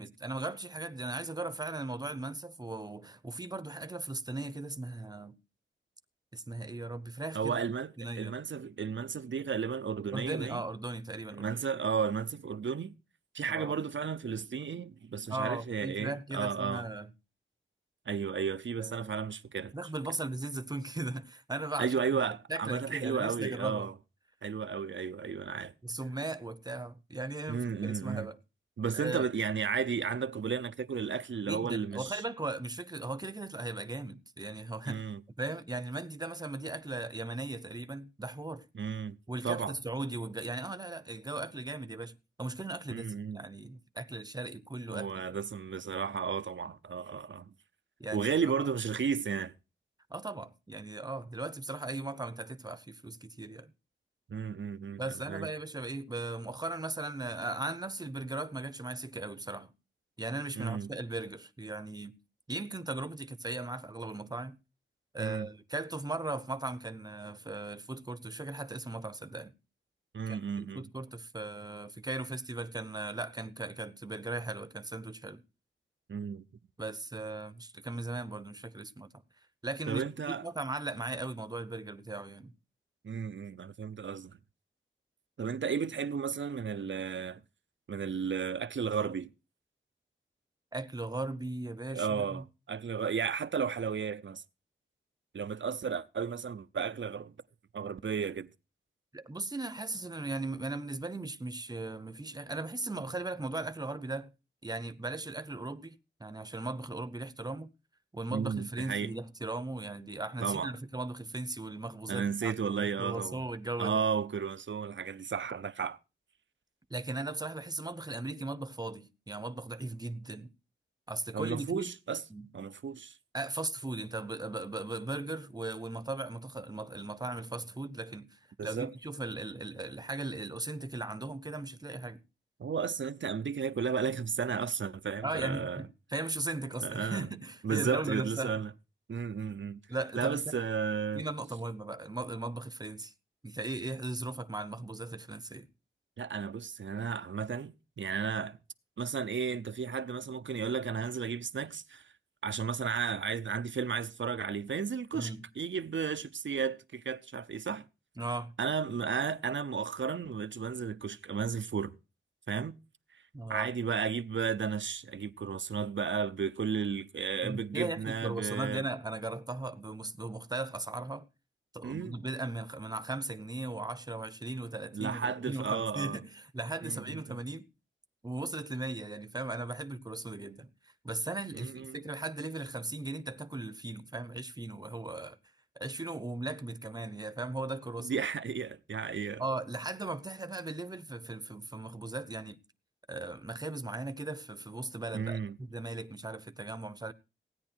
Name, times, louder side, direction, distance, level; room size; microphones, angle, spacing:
voice 1, 0.0-5.4 6.3-7.6 8.0-8.4 10.1-11.6 13.5-13.8 15.3-17.1 18.8-19.2 19.7-21.9 22.5-23.9 25.8-28.4 28.9-29.3 31.5-35.0 35.4-38.7 39.3-42.1 42.4-45.4 48.0-48.5 50.1-53.7 55.0-59.7 60.2-62.2 62.5-64.6 65.1-69.5 70.3-75.4 76.8-79.1 79.6-80.0 80.4-82.5 90.7-92.5 99.1-104.3 104.6-107.7 108.1-114.0 116.9-120.5 121.1-121.9 122.3-122.5 123.3-132.2 135.2-138.6 139.9-140.6 141.1-143.1 143.4-145.7 155.1-155.4 158.2-158.5 163.3-163.8 167.4-171.2 171.7-177.7 178.2-185.4 185.8-188.1 189.4-192.6 193.1-197.1, right 2 dB, 20° right, 0.9 m, -38 dB
voice 2, 7.3-10.6 11.3-12.9 13.3-16.9 18.1-19.7 21.8-23.9 24.4-25.7 27.5-28.3 28.8-32.2 34.9-35.2 38.7-39.2 39.4-39.7 42.9-43.4 44.9-47.5 48.1-49.5 54.3-55.5 60.6-60.9 65.2-65.5 70.1-70.8 76.1-76.4 79.9-80.4 83.0-84.4 85.4-87.4 87.9-89.3 91.9-94.4 95.3-97.3 97.7-98.5 108.3-109.1 110.4-110.7 112.1-113.4 113.8-116.0 121.3-122.2 122.5-123.2 128.6-128.9 132.6-135.9 136.8-137.2 137.6-138.7 139.1-139.8 140.1-141.2 146.2-148.6 149.0-152.0 152.4-157.8 158.6-161.9 162.5-162.8 163.5-168.9 171.8-172.2 174.9-176.2 176.8-177.4 181.6-182.0 188.0-189.4 195.1-195.6, right 6 dB, 70° right, 0.7 m, -33 dB
16.5 x 9.6 x 4.4 m
wide cardioid pair, 85°, 21 cm